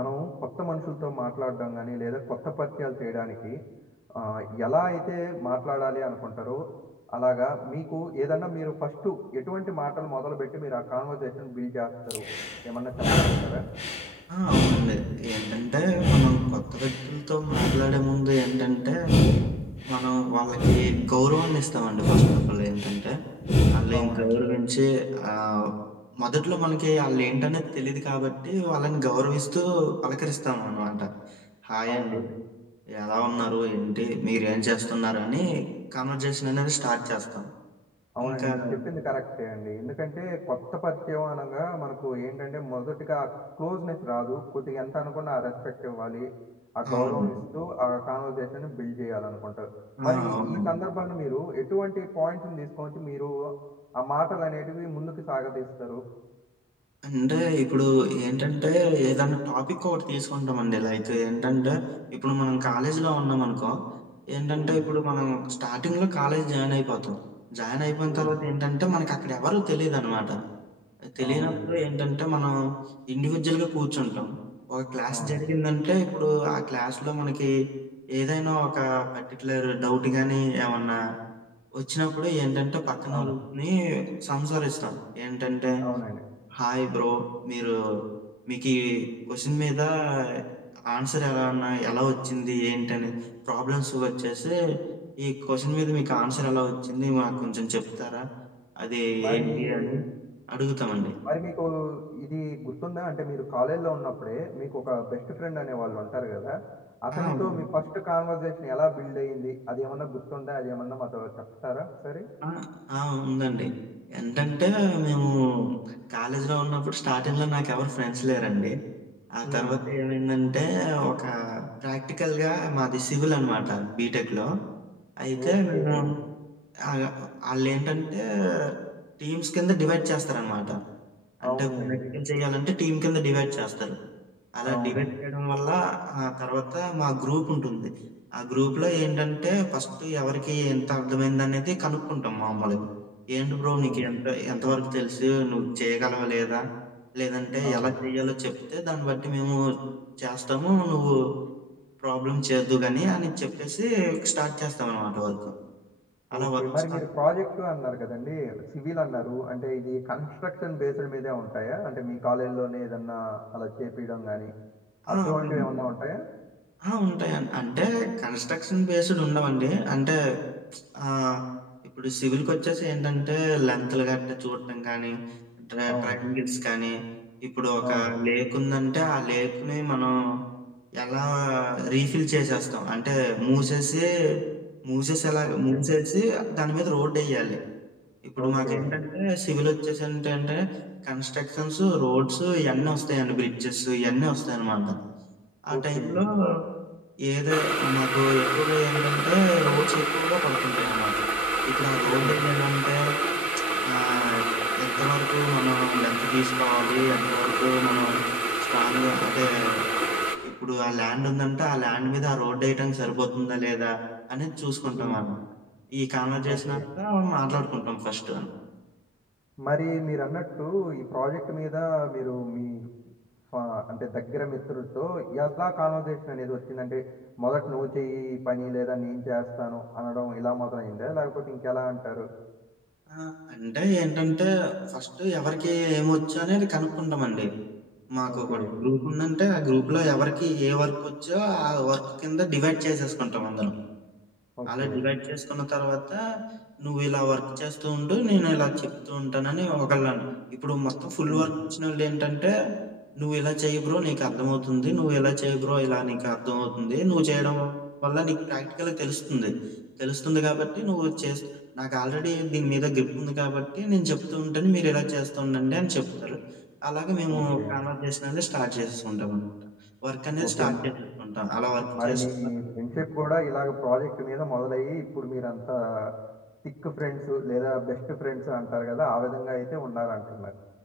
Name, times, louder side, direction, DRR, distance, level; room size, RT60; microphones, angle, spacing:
voice 1, 0.0-3.6 4.1-6.7 7.1-12.2 12.6-13.7 23.9-24.4 31.9-32.3 38.1-43.3 43.6-46.3 46.7-49.7 50.0-53.5 53.9-56.0 64.5-64.8 68.1-68.4 71.2-71.8 75.1-75.4 83.1-83.3 85.8-86.2 99.2-100.0 101.3-106.6 107.0-111.3 111.6-112.3 119.4-119.9 125.3-126.1 131.4-132.1 134.6-135.1 143.7-144.0 147.6-147.9 156.3-164.5 165.1-166.3 175.9-176.2 177.8-178.1 185.4-185.8 188.4-188.9 195.7-196.3 202.0-202.4 214.9-215.2 216.4-216.8 219.6-222.9 223.5-227.0 227.4-232.3 238.3-238.8 244.6-245.1 251.2-251.5 267.3-267.8 270.4-270.8 271.9-276.1 276.6-280.5, left 1 dB, 15° left, 2 dB, 2.1 m, -31 dB
sound 1, 12.1-12.6 12.9-14.1 14.4-15.6 15.9-17.1 17.4-18.6 19.0-20.1 20.5-21.6 22.0-23.0 23.4-24.1, left 1 dB, 30° left, 1.4 m, -23 dB
voice 2, 14.3-19.1 19.9-23.2 23.7-25.7 26.1-31.1 31.6-32.3 32.9-35.7 35.9-37.5 38.2-38.8 46.9-47.3 50.0-50.7 57.0-61.8 62.1-63.8 64.3-67.2 67.5-70.4 71.0-72.8 73.1-74.4 74.7-77.7 78.1-81.1 81.7-85.8 86.5-88.0 88.5-90.4 90.8-93.1 93.5-94.8 95.2-98.3 98.8-100.0 100.5-101.1 107.1-107.6 112.4-113.7 114.1-115.8 116.1-118.8 119.3-124.6 125.2-126.2 126.7-128.7 129.2-130.8 131.4-134.0 134.5-137.9 138.3-142.9 143.3-146.7 147.1-149.8 150.2-151.3 152.0-155.5 156.3-156.6 156.9-157.0 165.1-165.7 166.8-170.4 170.7-171.4 172.0-175.2 175.6-177.0 177.4-180.4 180.9-184.4 184.8-187.6 188.2-190.7 191.0-195.0 195.6-196.6 197.2-201.1 201.6-203.2 203.8-204.4 204.7-208.2 208.7-209.8 210.4-214.0 214.3-215.4 215.9-218.6 233.1-237.5 238.1-243.7 244.7-246.4 246.8-250.2 250.6-251.5 251.8-252.7 253.2-259.5 260.0-261.4 261.7-266.4 266.8-269.5 270.0-270.9 271.2-272.2 272.9-273.0, right 1 dB, 45° right, 3 dB, 2.5 m, -26 dB
sound 2, 197.5-210.4, right 2 dB, 10° right, 3.8 m, -27 dB
26.5 x 22.5 x 4.6 m, 1.1 s
head